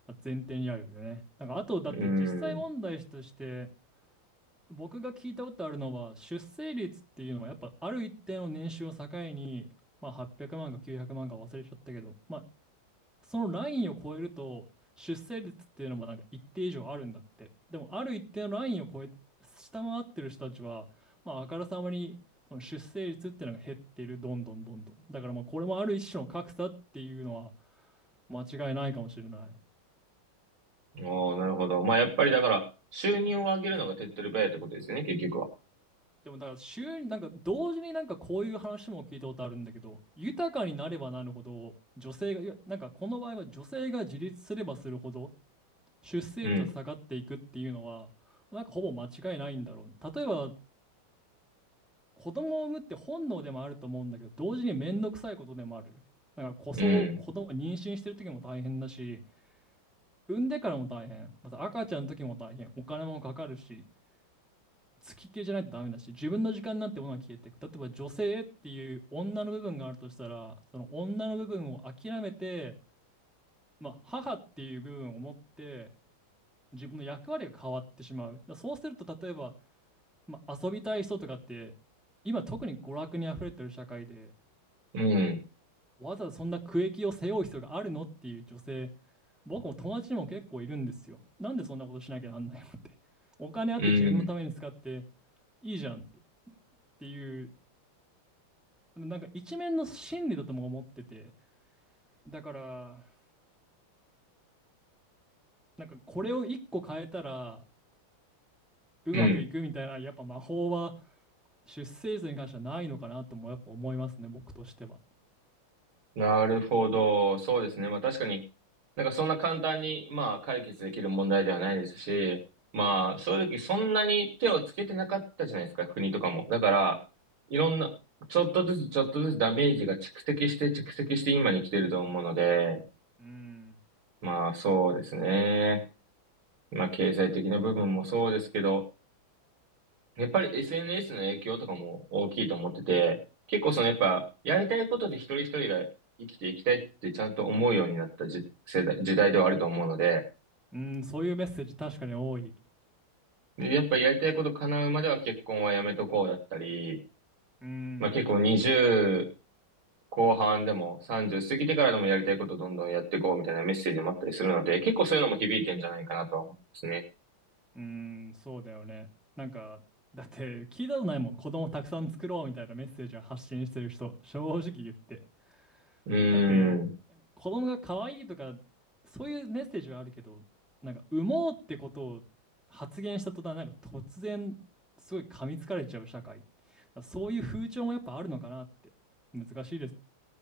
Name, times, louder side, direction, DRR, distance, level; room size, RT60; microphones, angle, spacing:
voice 1, 0.2-3.7 4.7-6.9 7.2-9.7 10.0-12.4 13.3-14.6 15.0-16.2 16.5-19.1 19.6-20.8 21.2-22.2 22.5-27.5 28.3-29.5 36.2-45.3 46.0-48.1 48.5-50.5 52.2-55.9 56.4-59.2 60.3-63.8 65.0-72.7 73.8-75.9 76.7-79.5 80.3-81.7 82.2-84.3 86.0-88.9 89.4-92.8 93.4-95.0 95.6-96.0 96.5-96.6 97.0-97.5 99.0-100.8 101.1-101.3 102.2-103.0 105.8-107.6 109.0-110.9 111.7-115.0 133.2-133.7 150.7-152.5 157.6-158.2 167.7-169.1 169.4-169.8 170.1-175.2 176.2-176.8 177.4-178.6 179.1-180.4 180.8-182.2 182.7-184.5 185.1-186.4 186.7-188.6 189.3-189.9, right 1 dB, ahead, 1 dB, 3.2 m, -37 dB
voice 2, 2.0-2.6 31.0-32.7 32.9-35.5 46.4-46.7 56.7-57.2 84.9-85.4 93.8-94.2 109.1-109.4 116.2-118.4 119.0-122.4 122.7-127.0 127.5-127.9 128.3-132.8 134.2-135.8 136.7-138.8 140.2-143.2 143.5-145.9 146.4-150.2 153.6-157.0 158.0-159.3 160.1-166.5 166.8-167.0 176.1-176.9, right 3 dB, 85° right, 4 dB, 3.8 m, -28 dB
20.0 x 11.5 x 3.4 m, 0.32 s
omnidirectional pair, 2.2 m